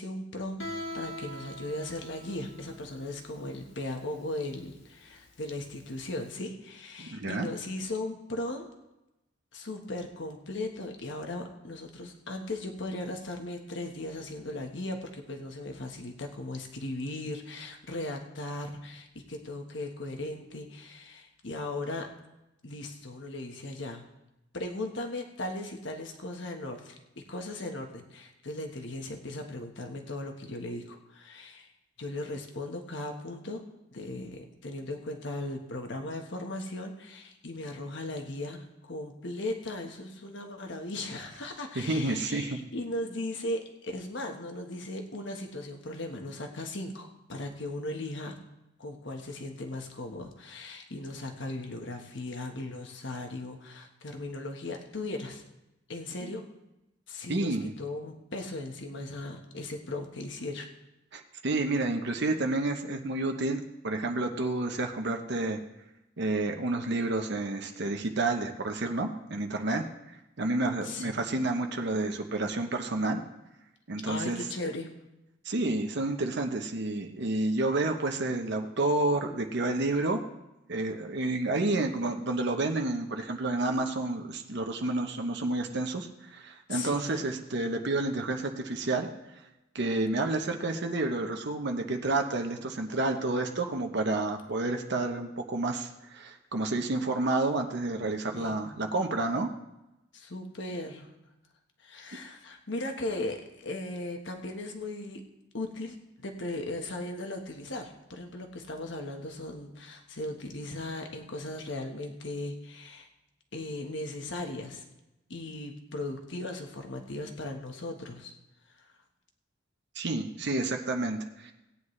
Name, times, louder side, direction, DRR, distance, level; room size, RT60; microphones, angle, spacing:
voice 1, 0.0-8.7 9.5-22.1 22.6-24.0 24.5-31.7 32.0-33.6 33.9-48.4 48.8-55.4 55.9-56.4 57.1-60.7 70.8-71.2 74.0-75.0 86.7-87.2 98.3-98.6 100.1-101.1 101.8-105.2 105.5-113.1 113.5-114.8 115.3-118.3, left 2 dB, 70° left, 3 dB, 1.4 m, -37 dB
Guitar, 0.6-6.3, left 1 dB, 85° left, 1.9 m, -43 dB
voice 2, 7.0-7.5 41.7-42.6 56.2-56.3 57.3-57.7 61.1-65.6 66.2-69.8 70.4-73.2 73.9-74.5 75.4-80.2 80.7-89.1 89.7-99.5 119.9-121.5, right 2 dB, 65° right, 4 dB, 0.9 m, -30 dB
17.5 x 9.7 x 3.2 m, 0.94 s
head